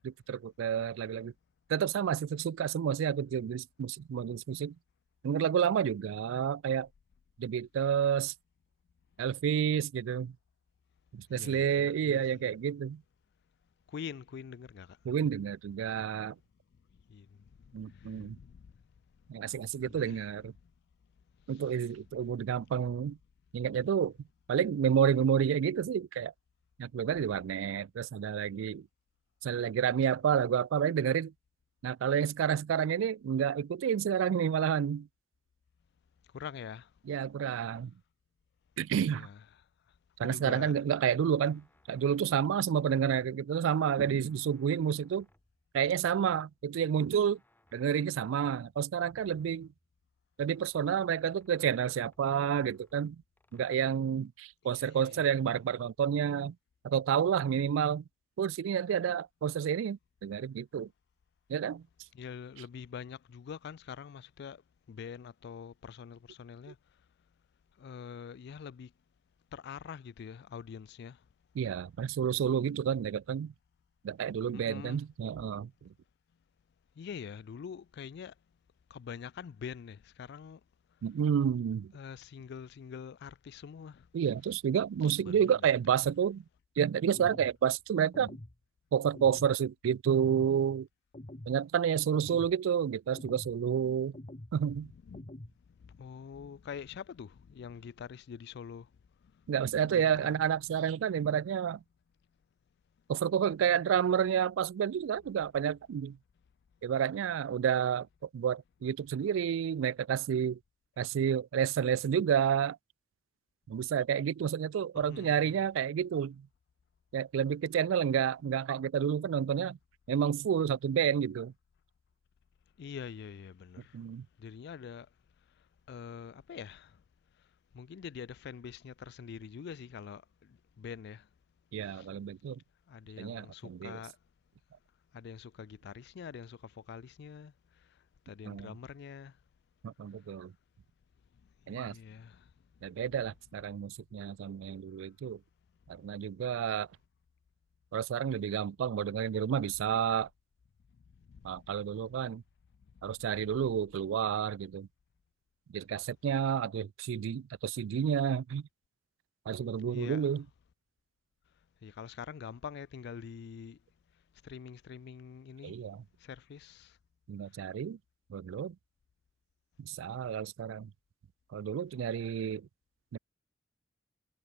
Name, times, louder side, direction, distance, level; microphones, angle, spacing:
voice 1, 0.0-1.3 1.7-4.8 5.2-6.9 7.4-8.3 9.2-10.3 11.1-13.0 15.1-16.4 17.7-18.4 19.3-20.5 21.5-23.2 23.5-24.1 24.5-26.3 26.8-28.9 29.4-31.3 31.8-35.1 37.1-37.9 38.8-39.3 40.2-45.3 45.7-47.4 47.7-49.7 50.4-53.2 53.5-56.6 56.8-58.0 58.4-60.9 61.5-61.8 71.6-73.5 74.0-75.9 81.0-81.9 84.1-86.4 86.8-88.4 88.9-90.9 91.5-94.2 94.5-94.9 99.5-101.8 103.1-106.2 106.8-108.1 108.3-110.6 111.0-112.8 113.7-116.5 117.1-119.8 120.1-121.5 123.9-124.3 131.7-132.6 133.2-134.0 138.5-138.7 139.8-140.5 141.7-142.0 142.8-145.4 145.9-146.9 147.9-150.3 151.4-152.4 153.0-154.9 155.7-158.7 159.5-160.4 165.6-166.0 167.3-168.0 168.3-168.8 169.8-170.9 171.5-172.7 173.1-173.2, right 8 dB, 85° right, 0.3 m, -30 dB
voice 2, 11.3-12.2 13.9-15.0 17.1-17.3 17.6-18.7 19.9-20.2 21.5-21.6 22.2-22.3 36.3-36.9 39.0-39.4 40.2-40.8 54.7-55.3 62.1-64.6 64.9-66.8 67.8-68.9 69.5-71.2 74.5-75.0 77.0-78.3 78.9-80.6 81.9-84.1 85.2-85.7 94.7-95.3 95.8-98.9 99.8-100.4 114.9-115.6 122.8-124.0 124.4-125.1 125.9-127.0 127.7-131.3 131.8-132.1 132.9-134.1 135.1-137.5 138.3-139.3 141.6-142.5 151.3-151.7 159.9-160.3 161.8-163.8 164.4-165.8 166.2-167.0, left 7 dB, 60° left, 0.3 m, -45 dB
sound 1, 41.2-43.8 44.1-46.7 47.2-50.1 50.4-53.9, equal, 10° left, 5.8 m, -68 dB
sound 2, 87.1-87.6 88.1-88.5 89.1-89.5 90.1-90.5 91.1-91.5 92.1-92.5 93.1-93.6 94.1-94.5 95.1-95.5, left 1 dB, 35° left, 1.4 m, -46 dB
head